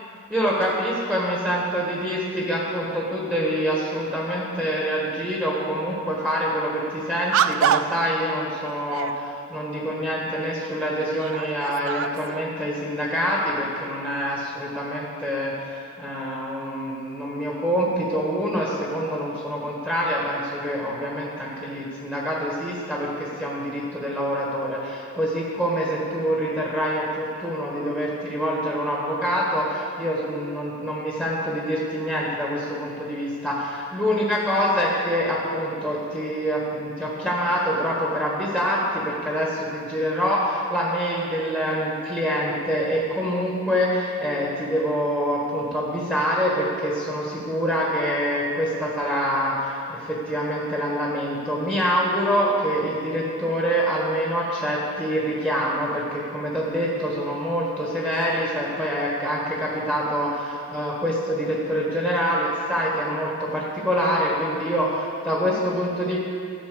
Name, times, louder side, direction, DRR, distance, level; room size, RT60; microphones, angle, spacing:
voice 1, 0.3-66.2, equal, 5° right, -5 dB, 1.7 m, -25 dB
sound 1, 6.3-6.5 7.3-8.1 8.6-9.2 10.2-10.3 10.9-12.5, right 8 dB, 75° right, 0.3 m, -26 dB
13.0 x 5.9 x 7.9 m, 2.5 s
head